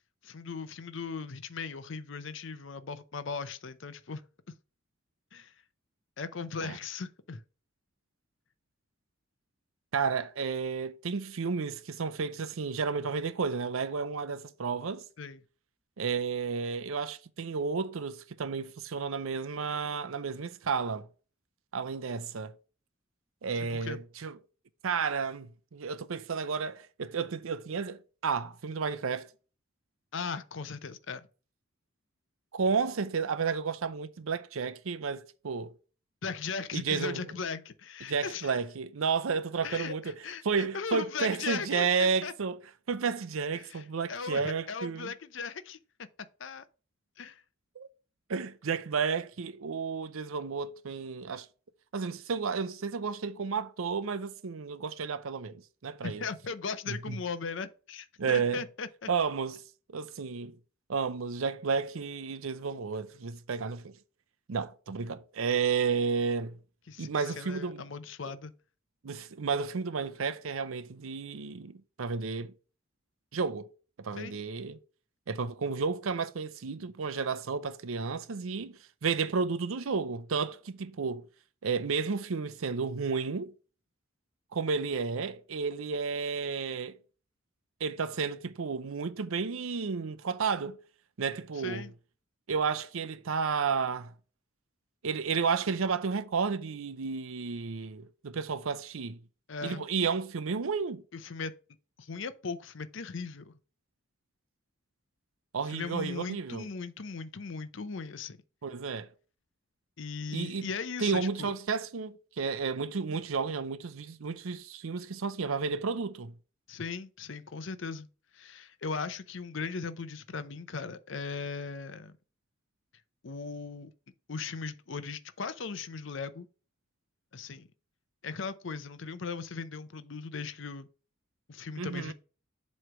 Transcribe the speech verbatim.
O filme do, filme do Hitman, horrível. Resident Evil, uma, bo- uma bosta. Então, tipo, é complexo. Cara, é, tem filmes que são feitos assim, geralmente pra vender coisa, né? O Lego é uma dessas provas. Sim. É, eu acho que tem outros que também funcionam na mesma, na mesma escala, além dessa. Tipo o É, quê? deixa eu- cara, eu tô pensando agora. Eu, eu, eu tinha. Ah, filme do Minecraft. Ah, com certeza. É. Com certeza. Apesar de eu gostar muito de Blackjack, mas tipo. Blackjack, E esse é o Jason. Jack Black. Jack Black. Nossa, eu tô trocando muito. Foi, O foi Percy Blackjack Jackson. Foi Percy Jackson, é o, é o Blackjack, Blackjack. Jack Black, o Jason Momoa também. Acho, assim, não sei se eu, eu não sei se eu gosto dele como ator, mas assim, eu gosto de olhar pelo menos, né, pra ele. Eu, eu gosto dele como homem, né? É, ambos, assim, ambos, Jack Black e Jason Momoa, de se pegar no filme. Não, tô brincando. É, Que, e- que mas o filme cena do, amaldiçoada. mas o filme do Minecraft é realmente de para vender jogo, é para Sim. vender, é para como o jogo ficar mais conhecido para uma geração, para as crianças e vender produto do jogo. Tanto que tipo, é, mesmo o filme sendo ruim, como ele é, ele é ele tá sendo tipo muito bem cotado, né? Tipo, Sim. eu acho que ele tá Ele, ele- eu acho que ele já bateu o recorde de, de- do pessoal que foi assistir. E, É. tipo, e é um filme ruim. E o filme é ruim é pouco, o filme é terrível. O filme é Horrível, horrível, muito, horrível. muito, muito, muito ruim, assim. Pois é. E, E, e e é tem isso, é muitos tipo, jogos que é assim. Que é, é muito, muitos jogos, né, muitos, vídeos- muitos vídeos- filmes que são assim, é pra vender produto. sim, sim, com certeza. Eu acho que um grande exemplo disso pra mim, cara, é o, os filmes, origi- quase todos os filmes do Lego, assim, é aquela coisa, não tem nenhum problema você vender um produto desde que o, o filme também Uhum.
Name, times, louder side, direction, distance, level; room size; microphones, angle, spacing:
voice 1, 0.2-4.2 5.3-5.5 6.2-7.4 15.2-15.4 23.5-24.0 30.1-31.3 36.2-38.6 39.6-42.3 43.5-45.8 46.4-46.6 47.2-47.4 56.0-59.1 66.9-68.5 74.1-74.4 91.5-91.9 99.5-99.9 101.1-101.5 102.0-103.5 105.6-108.4 110.0-111.5 116.7-118.1 118.3-122.2 123.2-123.9 124.3-126.5 127.3-127.7 128.2-130.9 131.5-132.1, left 5 dB, 65° left, 0.6 m, -38 dB
voice 2, 9.9-15.0 16.0-21.1 21.7-22.5 23.4-24.4 24.8-29.3 32.5-35.7 36.7-37.2 38.0-40.2 40.4-42.6 42.9-45.1 47.8-47.9 48.3-51.5 51.9-56.3 56.9-57.2 58.2-58.6 59.1-59.6 59.9-60.5 60.9-63.9 64.5-66.6 67.0-67.8 68.2-68.3 69.0-72.5 73.3-73.7 74.0-74.8 75.3-81.2 81.6-83.5 84.5-87.0 87.8-90.8 91.2-91.8 92.5-94.1 95.0-99.2 99.6-101.0 105.5-106.7 108.6-109.1 110.3-110.7 111.0-116.3 131.8-132.1, right 5 dB, 80° right, 0.6 m, -32 dB
7.7 x 3.2 x 6.2 m
head